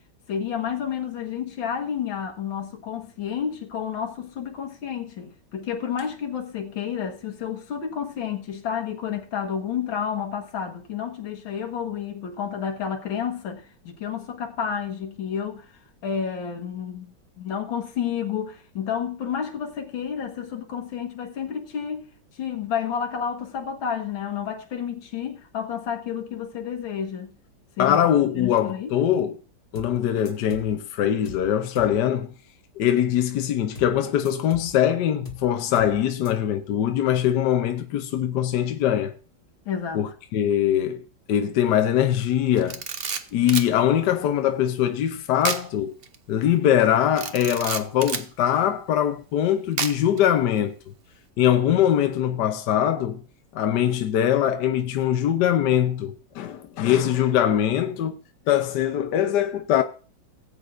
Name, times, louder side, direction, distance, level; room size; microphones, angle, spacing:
voice 1, 0.3-15.7 16.0-17.1 17.4-27.3 27.8-28.0 28.3-29.0 39.7-40.1, left 8 dB, 85° left, 2.1 m, -30 dB
voice 2, 27.8-29.4 29.7-32.3 32.8-39.1 39.9-42.8 43.3-46.0 46.3-50.8 51.4-53.2 53.5-58.2 58.5-59.8, left 10 dB, 65° left, 1.3 m, -22 dB
sound 1, 29.8-30.0 30.3-30.7 31.3-31.5 31.8-32.0 33.8-34.0 34.3-34.7 35.3-35.5 35.8-36.0 36.3-36.4, equal, 25° left, 2.0 m, -40 dB
Camera, 42.6-43.7 45.4-45.7 46.0-46.1 47.1-48.3 49.8-50.2, right 6 dB, 70° right, 0.5 m, -30 dB
18.0 x 8.4 x 2.6 m
omnidirectional pair, 2.1 m